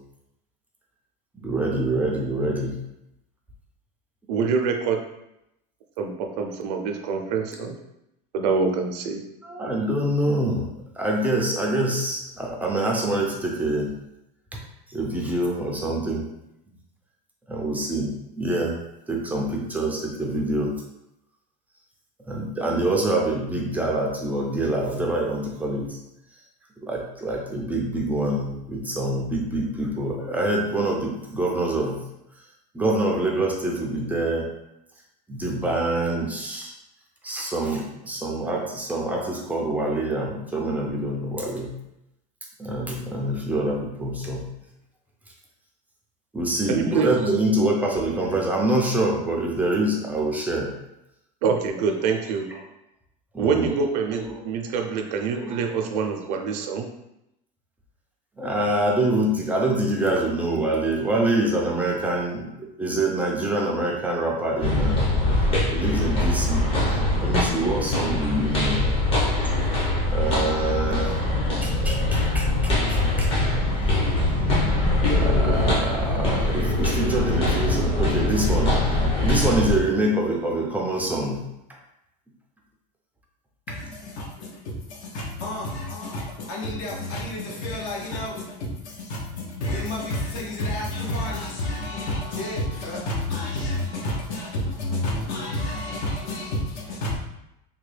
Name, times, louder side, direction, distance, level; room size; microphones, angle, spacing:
voice 1, 1.3-2.7 9.4-10.7 11.0-13.9 14.9-16.3 17.5-18.7 19.1-20.7 22.3-26.0 26.8-32.0 32.7-34.5 35.3-36.7 37.2-41.7 42.6-44.5 46.3-50.7 53.3-53.8 54.1-54.4 55.3-56.0 58.4-65.2 65.7-66.7 67.2-68.9 70.1-71.1 71.6-73.3 75.0-81.4 83.7-83.8, right 1 dB, 5° right, 0.4 m, -25 dB
voice 2, 4.3-5.0 6.0-7.8 8.3-9.2 46.7-47.1 51.4-52.5 53.4-56.9, right 5 dB, 80° right, 0.6 m, -25 dB
sound 1, 64.6-79.8, left 2 dB, 25° left, 0.8 m, -22 dB
voice 3, 83.7-84.6 84.9-97.2, left 1 dB, 55° left, 0.9 m, -30 dB
3.5 x 2.2 x 3.2 m
supercardioid pair, 145°, 21 cm